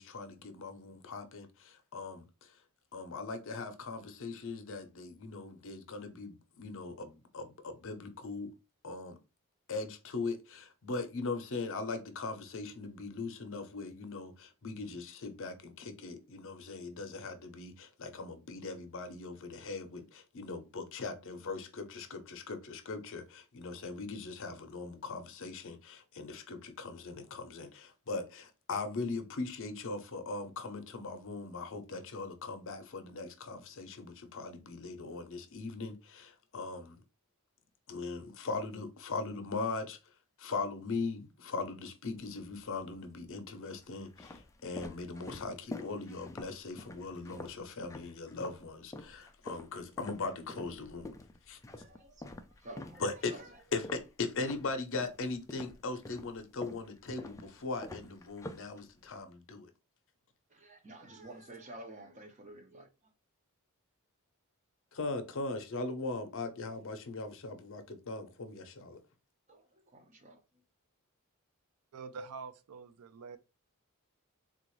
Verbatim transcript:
try to get my room popping. Um, um, I like to have conversations that they, you know, there's gonna be, you know, a a, a biblical um edge to it, but you know what I'm saying, I like the conversation to be loose enough where, you know, we can just sit back and kick it. You know what I'm saying? It doesn't have to be like I'm gonna beat everybody over the head with, you know, book, chapter, and verse, scripture, scripture, scripture, scripture. You know what I'm saying? We can just have a normal conversation, and if scripture comes in, it comes in. But I really appreciate y'all for um coming to my room. I hope that y'all will come back for the next conversation, which will probably be later on this evening. Um, And follow the follow the mods, follow me, follow the speakers if you found them to be interesting. And may the Most High keep all of y'all blessed, safe, and well, along with your family and your loved ones. Um, because I'm about to close the room. But if if if anybody got anything else they want to throw on the table before I end the room, now is the time to do it. No, I just want to say shalom. Thanks for the invite. Khan, Khan, Shalom, Ak, Yahweh, Shem, Yahweh, Shabbat, Rakadam, for me, Yashala. Build the house, those that lay.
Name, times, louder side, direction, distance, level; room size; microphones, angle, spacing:
voice 1, 0.0-2.5 2.9-8.5 8.8-9.2 9.7-37.0 37.9-40.0 40.4-51.1 51.5-51.6 53.0-53.3 53.7-59.7 64.9-69.0, left 3 dB, 60° left, 0.6 m, -40 dB
sound 1, 42.1-42.8 43.5-48.7 48.9-55.2 55.5-59.2, left 2 dB, 15° left, 0.3 m, -47 dB
voice 2, 51.7-53.8 60.5-63.1 69.5-70.4, right 2 dB, 35° right, 0.7 m, -51 dB
voice 3, 71.9-73.4, right 4 dB, 80° right, 0.4 m, -45 dB
3.7 x 2.5 x 3.0 m
head